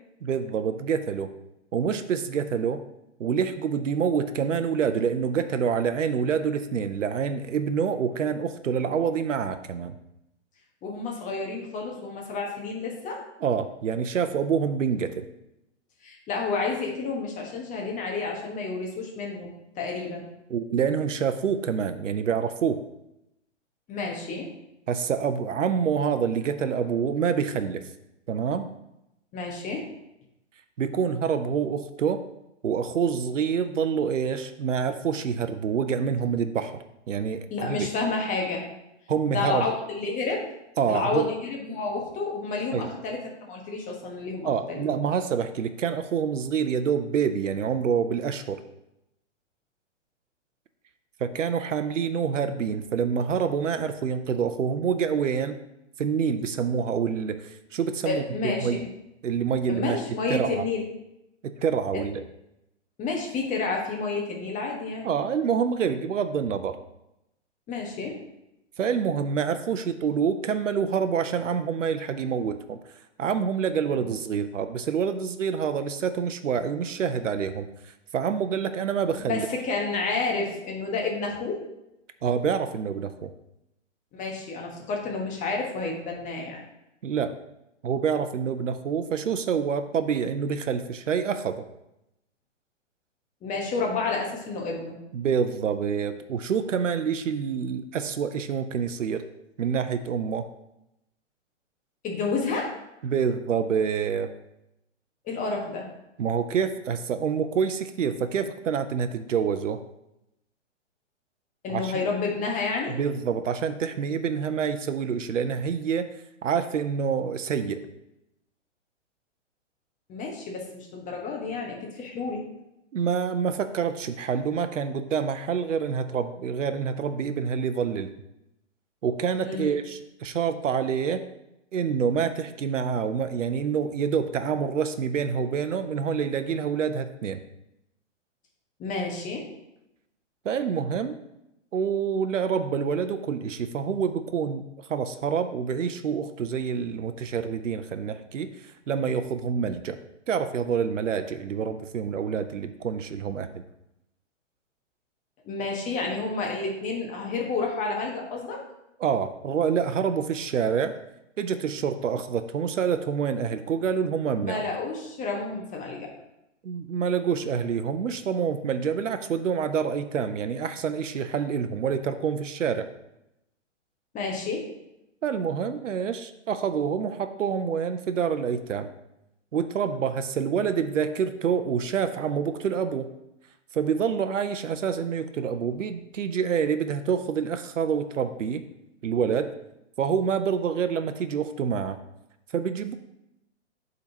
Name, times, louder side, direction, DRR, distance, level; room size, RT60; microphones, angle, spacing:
voice 1, 0.2-1.3 1.7-2.8 3.2-10.0 13.4-15.3 20.5-22.8 24.9-27.8 28.3-28.7 30.8-32.2 32.6-37.9 39.1-39.7 40.8-41.3 42.7-42.9 44.4-48.6 51.2-55.6 56.0-58.9 59.2-60.0 60.3-60.7 61.4-62.2 65.0-66.8 68.8-72.8 73.2-77.7 78.1-79.5 82.2-83.3 87.0-87.3 87.8-91.6 95.1-99.2 99.6-100.5 103.0-104.3 106.2-109.8 111.7-111.9 112.9-116.1 116.4-117.8 122.9-128.1 129.0-131.2 131.7-137.4 140.4-141.2 141.7-150.0 150.3-153.5 159.0-160.9 161.4-164.6 166.6-172.9 175.2-178.9 179.5-183.1 183.7-188.6 189.0-189.5 190.0-192.0 192.5-193.0, right 7 dB, 80° right, 9 dB, 0.6 m, -27 dB
voice 2, 10.8-13.2 16.0-19.5 19.7-20.2 23.9-24.5 29.3-29.9 37.5-38.6 39.3-40.5 40.9-44.8 58.0-58.9 59.7-60.9 61.9-62.0 63.0-65.1 67.7-68.2 79.3-81.6 84.1-86.6 93.4-95.0 102.0-102.7 105.2-105.9 111.6-112.9 120.1-122.4 129.4-129.8 138.8-139.4 155.4-158.6 164.4-166.1 174.1-174.6, left 4 dB, 20° left, 0 dB, 1.3 m, -30 dB
11.5 x 3.9 x 2.8 m, 0.86 s
hypercardioid pair, 120°, 37 cm